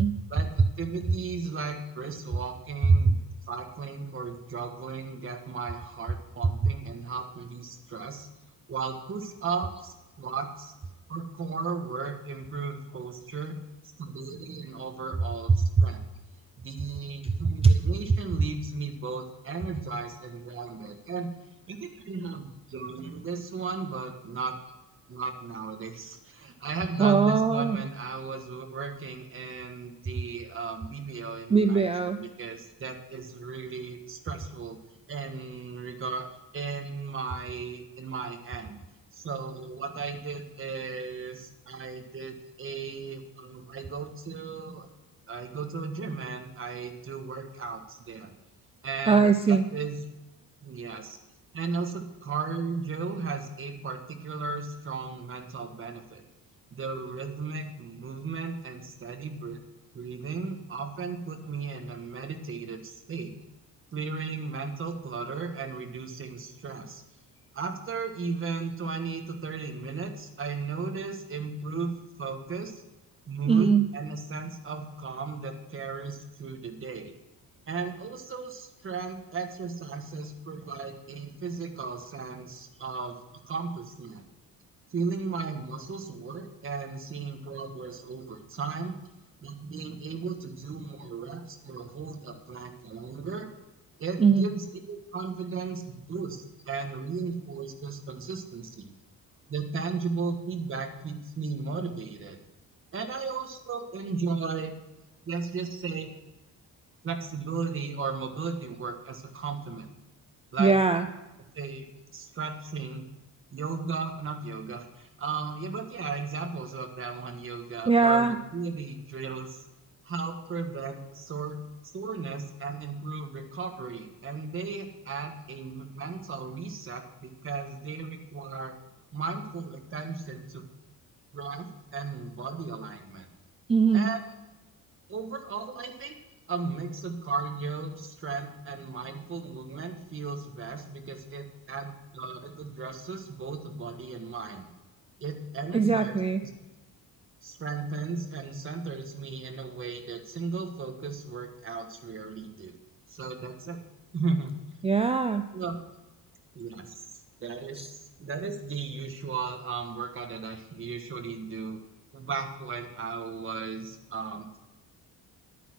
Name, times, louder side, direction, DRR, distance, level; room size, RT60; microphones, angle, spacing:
voice 1, 0.3-3.2 3.5-8.3 8.7-10.7 11.1-13.6 14.0-16.0 16.6-21.3 21.7-24.6 25.1-34.8 35.1-36.3 36.5-38.8 39.1-44.9 45.3-48.3 48.8-50.0 50.6-51.2 51.5-56.2 56.7-59.6 59.9-63.3 63.9-67.0 67.5-72.8 73.3-77.1 77.7-84.2 84.9-88.9 89.4-93.5 94.0-98.9 99.5-102.4 102.9-104.7 105.3-106.1 107.0-109.9 110.5-110.7 111.5-111.8 112.1-113.1 113.5-119.6 120.0-121.6 121.9-128.7 129.1-130.7 131.3-133.3 133.9-134.2 135.1-136.2 136.5-144.7 145.2-146.5 147.4-152.8 153.1-153.8 154.1-154.5 155.5-155.7 156.5-156.9 157.4-161.8 162.1-164.6, right 5 dB, 35° right, 5 dB, 1.5 m, -35 dB
voice 2, 27.0-27.8 31.5-32.2 49.1-49.6 73.5-73.9 94.2-94.5 110.6-111.1 117.9-118.4 133.7-134.1 145.7-146.4 154.8-155.5 157.7-157.9, right 5 dB, 15° right, 8 dB, 0.4 m, -21 dB
12.0 x 9.2 x 6.3 m, 1.0 s
cardioid pair, 175°, 37 cm